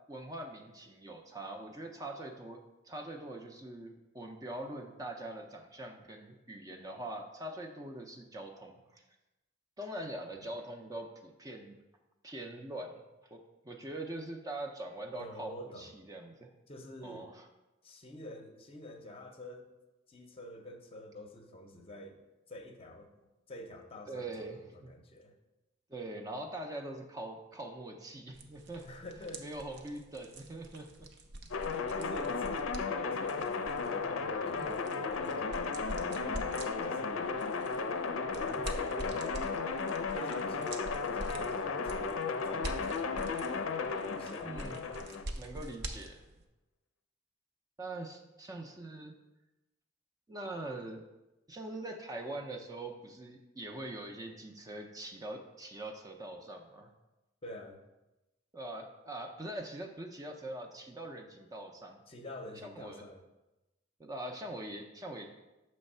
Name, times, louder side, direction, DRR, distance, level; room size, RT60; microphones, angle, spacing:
voice 1, 0.1-9.0 9.8-11.8 12.2-16.5 17.0-17.5 24.1-24.9 25.9-28.9 29.4-31.1 34.5-34.8 44.4-44.8 45.4-46.2 47.8-49.2 50.3-51.0 51.5-56.9 58.5-62.0 62.6-63.0 64.0-65.2, right 1 dB, 20° right, 2 dB, 0.4 m, -43 dB
voice 2, 15.1-15.9 16.7-17.3 17.8-19.7 20.1-22.2 22.5-23.1 23.5-25.3 28.8-29.5 31.9-37.4 38.4-39.4 40.1-42.1 42.4-43.7 44.1-45.3 57.4-57.8 62.1-63.2, left 1 dB, 30° left, 4 dB, 0.6 m, -47 dB
sound 1, 28.3-46.4, right 1 dB, 60° right, 0.6 m, -46 dB
sound 2, 31.5-45.2, left 4 dB, 85° left, 0.5 m, -35 dB
6.8 x 3.2 x 5.4 m, 1.0 s
head